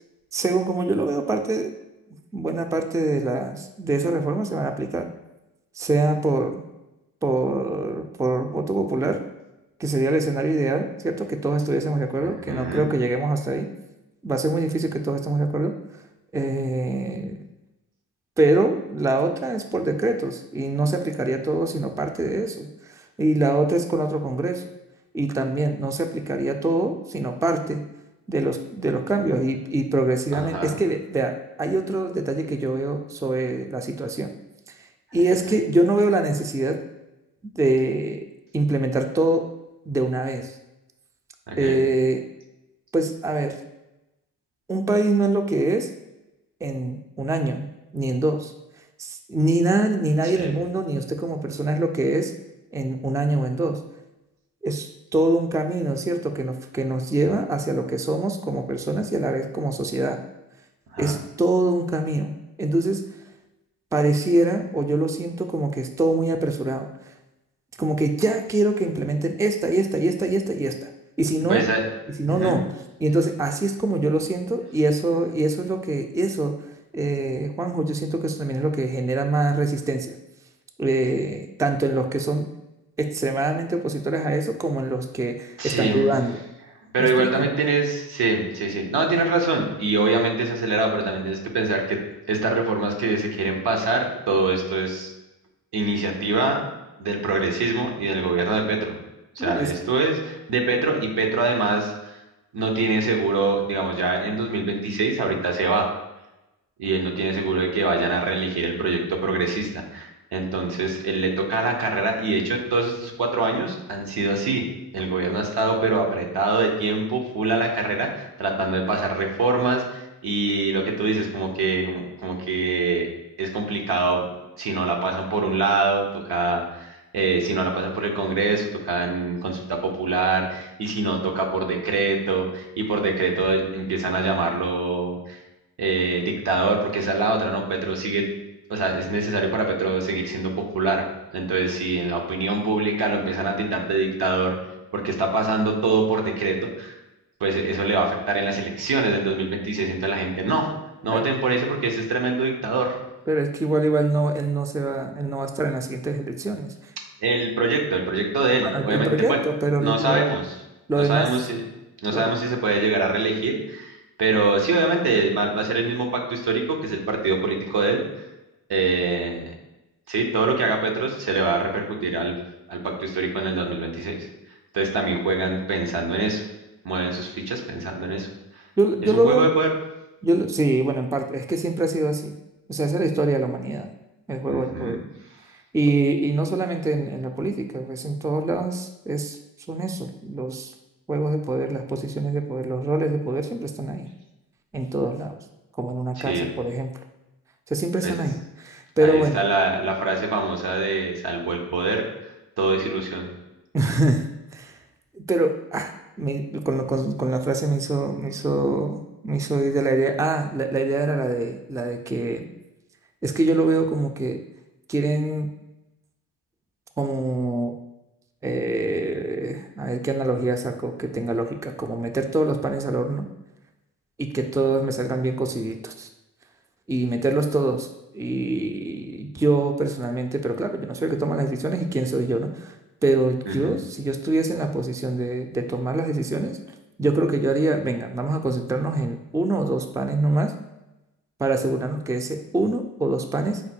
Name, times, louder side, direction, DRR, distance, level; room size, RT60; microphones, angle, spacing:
voice 1, 0.3-1.7 2.3-5.1 5.8-6.6 7.2-9.2 9.8-13.7 14.2-15.8 16.3-17.5 18.4-22.7 23.0-24.6 25.1-27.8 28.3-34.3 35.1-36.8 37.6-38.2 38.5-39.5 39.9-40.6 41.6-42.2 42.9-43.6 44.7-45.9 46.6-48.5 49.0-52.3 52.7-53.8 54.6-60.2 61.0-63.0 63.9-66.9 67.8-70.9 71.2-71.7 72.2-72.6 73.0-76.6 76.9-80.1 80.8-82.5 83.0-86.4 87.0-87.3 99.4-99.7 151.1-151.2 153.3-156.7 158.6-160.2 160.9-161.3 162.1-162.3 178.8-179.5 180.2-182.3 182.7-183.9 184.3-185.0 185.7-189.4 189.7-190.7 191.1-194.1 194.7-195.3 195.8-196.9 197.7-198.3 198.6-199.4 203.7-204.3 204.5-204.8 205.1-212.4 213.2-214.4 214.9-215.5 217.0-217.7 218.4-223.3 224.2-226.1 226.9-227.9 228.1-232.7 233.0-236.6 237.0-240.5 241.4-243.6, right 2 dB, 10° right, 6 dB, 0.3 m, -24 dB
voice 2, 12.2-12.9 30.3-30.8 41.5-41.8 50.4-50.5 60.9-61.2 71.5-71.8 72.2-72.6 85.6-86.1 86.9-92.0 92.3-95.1 95.7-96.6 97.0-99.0 99.4-102.2 102.5-105.9 106.8-114.6 114.9-123.1 123.4-124.2 124.6-135.4 135.8-138.2 138.7-144.6 144.9-146.9 147.4-150.7 151.0-153.0 157.2-159.4 159.8-160.5 161.0-161.6 162.0-168.0 168.7-169.4 170.1-172.3 172.7-174.2 174.7-176.4 176.8-178.3 178.5-178.6 179.0-179.7 184.5-185.0 196.2-196.5 198.0-198.1 199.0-202.0 202.6-203.3 233.5-233.8, right 3 dB, 80° right, 2 dB, 0.7 m, -24 dB
4.5 x 2.2 x 4.2 m, 0.96 s
cardioid pair, 50°, 38 cm